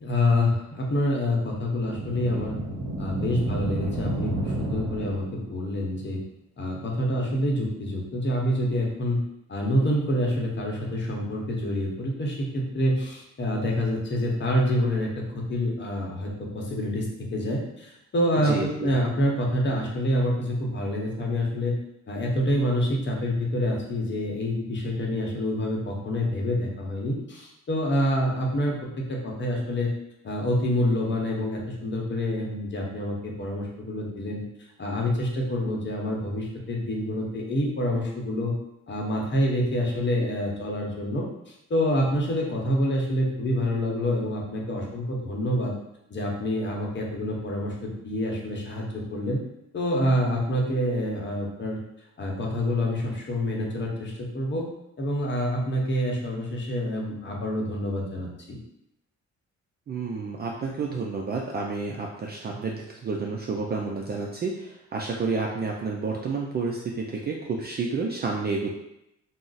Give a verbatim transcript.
আহ আপনার আ কথাগুলো আসলেই আমার আ বেশ ভালো লেগেছে। আপনি খুব সুন্দর করে আমাকে বললেন যে, আ কথাটা আসলেই যুক্তিযুক্ত যে আমি যদি এখন আ নতুন করে আসলে কারো সাথে সম্পর্কে জড়িয়ে পড়ি, তো সেক্ষেত্রে আ দেখা যাচ্ছে যে তার জীবনের একটা ক্ষতির আ হয়তো পসিবিলিটিস থেকে যায়। তো আ জি। আ আপনার কথাটা আসলেই আমার কাছে খুব ভালো লেগেছে। আমি আসলে আ এতটাই মানসিক চাপের ভিতরে আছি যে এই বিষয়টা নিয়ে আসলে ওইভাবে কখনোই ভেবে দেখা হয়নি। তো আ আপনার প্রত্যেকটা কথাই আসলে আ অতি মূল্যবান এবং এত সুন্দর করে উম যে আপনি আমাকে পরামর্শগুলো দিলেন। আ আমি চেষ্টা করব যে আমার ভবিষ্যতের দিনগুলোতে এই পরামর্শগুলো আ মাথায় রেখে আসলে অ্যা চলার জন্য। তো আপনার সাথে কথা বলে আসলে খুবই ভালো লাগলো এবং আপনাকে অসংখ্য ধন্যবাদ যে আপনি আমাকে এতগুলো পরামর্শ দিয়ে আসলে সাহায্য করলেন। তো আ আপনাকে আ আপনার আ কথাগুলো আমি সবসময় মেনে চলার চেষ্টা করব এবং আ আপনাকে সর্বশেষে এম আবারও ধন্যবাদ জানাচ্ছি। হুম, আপনাকেও ধন্যবাদ। আমি আপনার সামনের দিনগুলোর জন্য শুভকামনা জানাচ্ছি। আশা করি আপনি আপনার বর্তমান পরিস্থিতি থেকে খুব শীঘ্রই সামনে এগো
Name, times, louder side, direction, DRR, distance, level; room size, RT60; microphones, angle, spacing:
voice 1, 0.0-2.6 3.0-6.2 6.6-9.2 9.5-21.7 22.1-29.9 30.2-34.4 34.8-38.5 38.9-45.7 46.1-49.4 49.7-51.8 52.2-54.7 55.0-58.6, left 1 dB, 40° left, -1 dB, 0.8 m, -27 dB
sound 1, 1.7-5.5, right 1 dB, 65° right, 0.7 m, -31 dB
voice 2, 18.4-18.9 59.9-68.7, right 4 dB, 35° right, -1 dB, 0.4 m, -30 dB
2.4 x 2.0 x 3.9 m, 0.81 s
cardioid pair, 90°, 30 cm